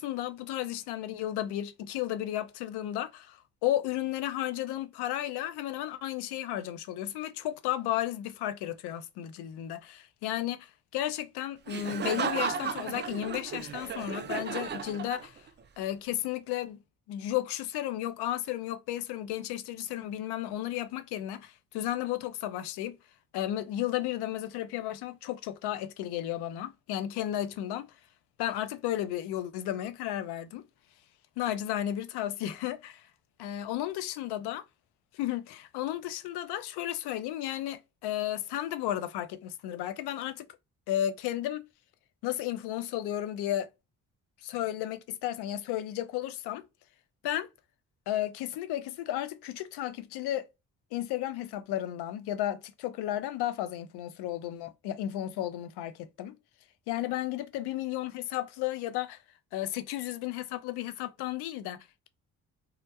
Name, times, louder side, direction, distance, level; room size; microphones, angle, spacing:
voice 1, 0.0-15.5 15.8-16.8 17.1-23.0 23.3-27.9 28.4-30.7 31.4-33.1 33.4-34.6 35.1-40.5 40.9-41.6 42.2-43.7 44.4-46.6 47.2-47.5 48.1-50.5 50.9-56.4 56.9-59.2 59.5-62.1, left 12 dB, 75° left, 0.5 m, -33 dB
Laughter, 11.7-15.6, right 6 dB, 30° right, 0.4 m, -34 dB
2.3 x 2.1 x 2.7 m
hypercardioid pair, 45°, 40 cm